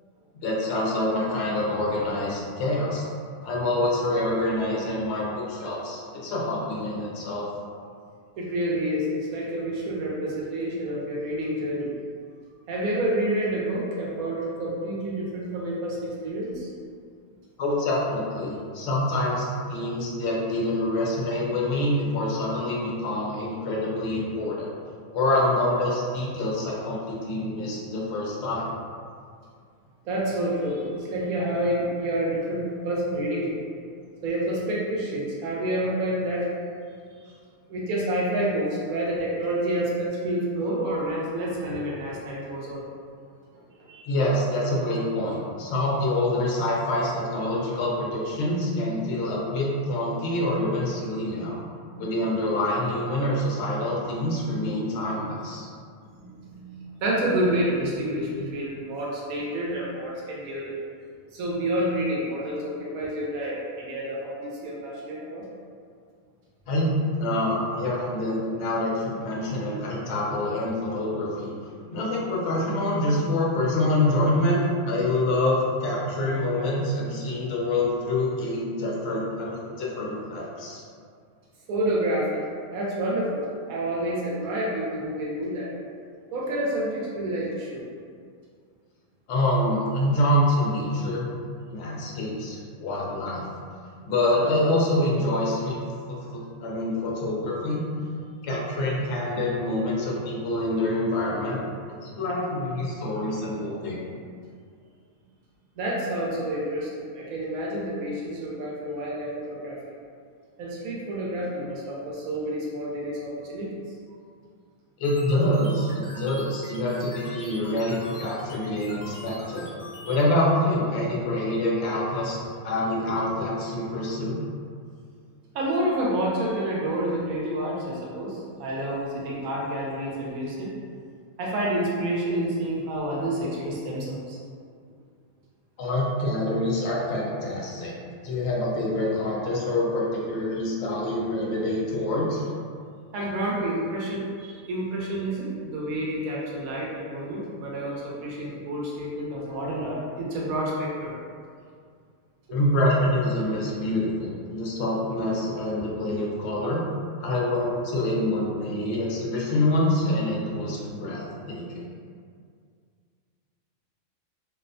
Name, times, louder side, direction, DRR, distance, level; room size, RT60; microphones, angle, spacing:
voice 1, 0.4-3.1 3.4-7.5 17.6-24.7 25.1-28.7 44.0-51.6 51.9-55.7 66.7-71.5 71.9-80.8 89.3-91.3 91.7-93.4 94.0-95.8 96.1-97.8 98.4-101.6 101.9-104.0 115.0-119.6 120.0-122.4 122.6-124.4 135.8-137.9 138.2-142.4 152.5-156.8 157.2-161.8, left 1 dB, 60° left, -4 dB, 0.8 m, -26 dB
voice 2, 8.4-11.9 12.7-16.7 30.1-33.5 34.2-36.5 37.2-37.3 37.7-42.8 43.9-44.1 56.0-60.7 61.3-65.4 81.7-85.7 86.3-87.8 105.8-109.8 110.6-113.8 117.4-117.5 125.5-130.7 131.4-134.4 143.1-151.1 155.8-156.1, right 1 dB, 80° right, -4 dB, 1.1 m, -29 dB
sound 1, 115.0-120.2, equal, 30° left, 0.8 m, -43 dB
2.7 x 2.1 x 2.5 m, 2.1 s
omnidirectional pair, 1.5 m